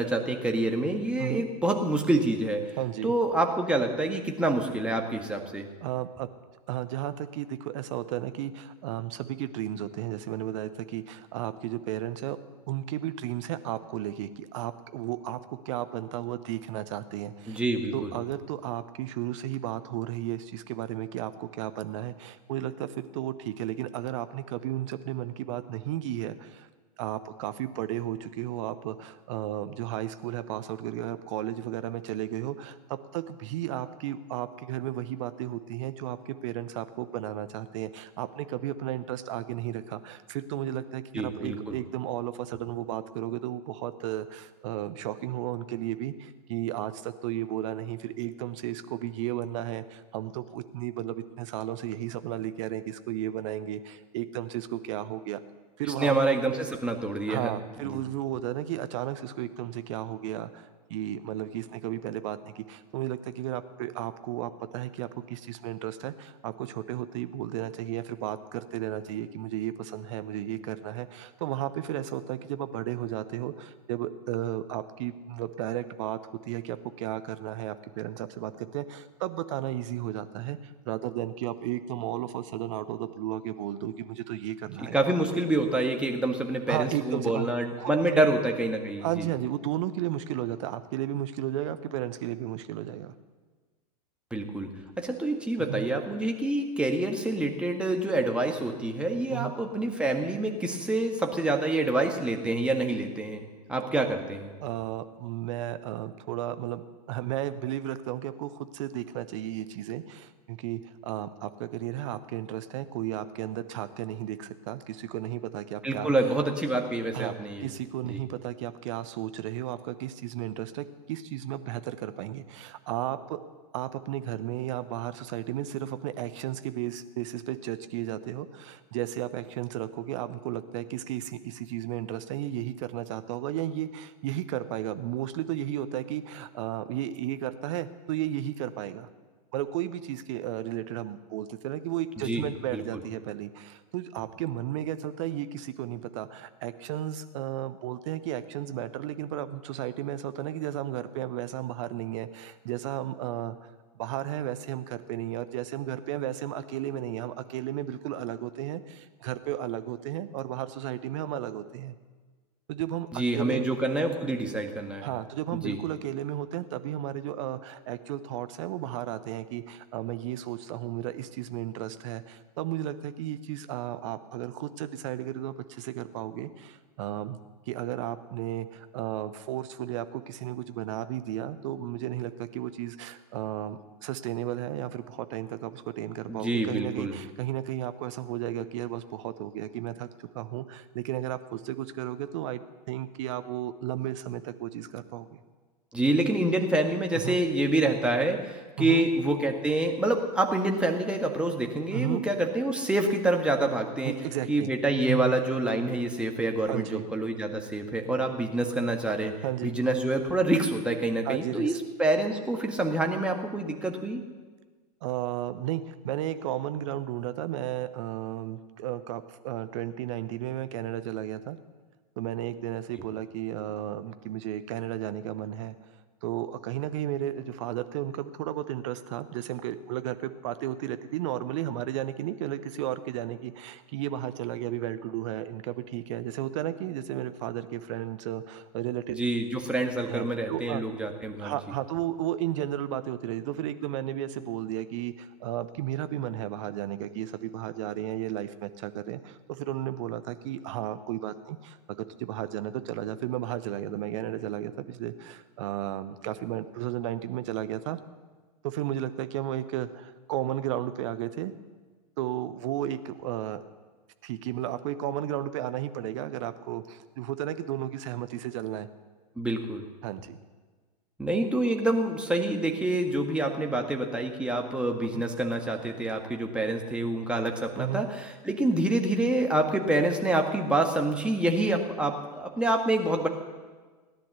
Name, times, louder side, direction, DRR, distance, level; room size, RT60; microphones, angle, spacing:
voice 1, 0.0-2.7 3.0-5.7 17.5-18.1 41.1-41.8 56.0-57.5 57.8-58.0 84.8-89.3 94.3-94.7 95.0-103.4 103.7-104.5 115.8-117.7 118.0-118.2 142.2-142.4 142.7-143.0 163.1-165.1 165.5-165.8 186.3-187.2 195.9-204.1 204.5-209.3 209.6-214.2 239.1-241.5 269.4-269.8 271.2-283.3, right 2 dB, 5° right, 2 dB, 1.7 m, -27 dB
voice 2, 2.8-3.1 5.8-6.3 6.7-12.4 12.7-17.6 17.9-26.7 27.0-55.4 55.8-56.2 57.3-76.2 76.5-84.9 86.7-87.5 87.8-88.3 89.0-93.1 95.7-95.9 99.3-99.5 104.6-116.1 117.1-123.4 123.7-139.1 139.5-153.5 153.9-161.9 162.7-163.6 165.0-177.4 177.7-195.4 197.2-197.4 198.8-199.1 201.9-202.2 204.0-204.7 205.1-205.3 206.7-207.1 209.4-209.7 211.2-211.8 215.0-221.6 222.2-225.7 226.2-239.2 240.1-240.8 241.4-258.0 258.6-261.5 262.2-263.6 264.2-268.9 270.0-270.4 275.1-275.2 277.8-278.1, right 13 dB, 50° right, 11 dB, 0.9 m, -34 dB
17.0 x 10.5 x 7.0 m, 1.4 s
figure-of-eight pair, 95°, 21 cm